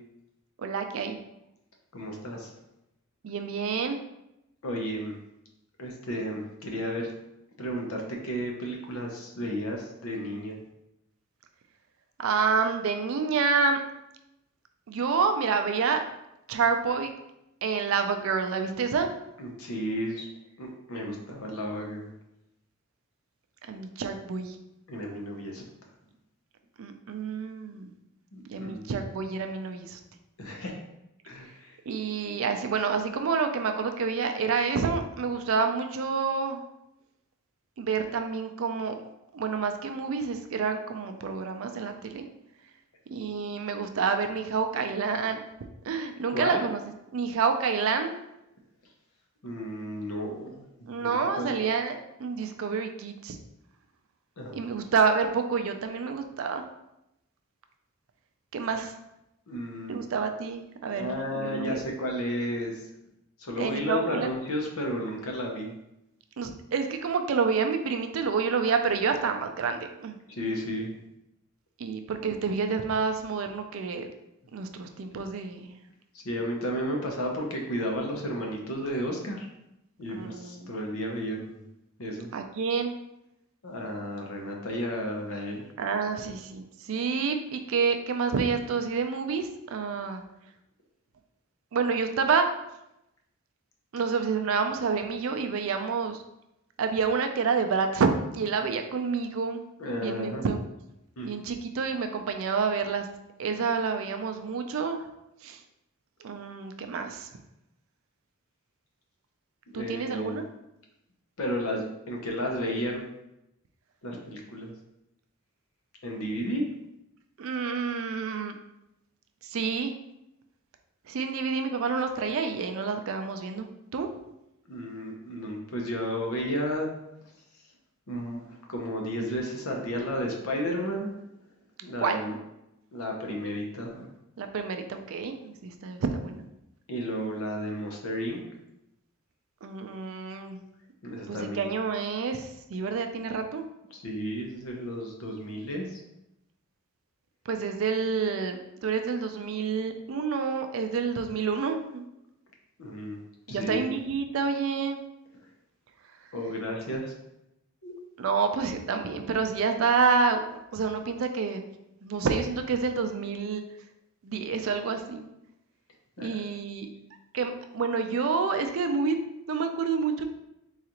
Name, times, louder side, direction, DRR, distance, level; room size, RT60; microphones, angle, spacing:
voice 1, 0.6-1.2 3.2-4.0 12.2-13.8 14.9-16.0 16.5-17.1 17.6-19.1 23.7-24.6 26.8-28.0 28.5-30.0 31.9-36.6 37.8-39.0 39.3-42.3 43.1-45.4 45.9-46.8 47.1-48.2 50.9-53.4 54.5-56.6 58.5-59.0 59.9-61.8 63.6-64.3 66.4-70.1 71.8-74.1 74.5-75.8 80.1-80.7 82.3-83.0 85.8-90.2 91.7-92.4 93.9-96.2 96.8-99.6 100.0-100.6 101.2-103.1 103.4-105.0 105.4-105.6 106.2-107.3 109.7-110.4 117.4-118.6 119.4-119.9 121.1-123.7 123.9-124.1 132.0-132.2 134.4-136.4 139.6-140.6 141.3-143.7 147.5-152.0 153.5-155.0 158.2-160.4 160.7-161.6 162.0-163.6 164.2-165.2 166.2-166.9 167.3-170.2, right 5 dB, 70° right, 6 dB, 0.4 m, -28 dB
voice 2, 1.9-2.5 4.6-5.2 5.8-7.1 7.6-10.6 19.4-20.3 20.6-22.1 24.9-25.6 28.3-28.8 30.4-30.8 31.2-31.8 46.3-46.7 49.4-50.6 51.0-51.7 54.4-54.7 59.5-60.0 60.9-62.8 63.4-65.7 70.3-70.9 76.1-79.5 80.0-81.6 82.0-82.3 83.6-85.7 99.8-100.4 101.2-101.3 109.7-110.5 111.4-113.0 114.0-114.7 116.0-116.6 124.7-126.9 128.1-131.1 131.8-132.4 132.9-134.1 136.9-138.4 141.0-141.7 143.9-146.0 152.8-153.2 153.5-153.8 156.3-157.1 157.8-157.9 166.2-166.3, equal, 85° left, 1 dB, 0.7 m, -33 dB
3.9 x 2.4 x 2.9 m, 0.86 s
head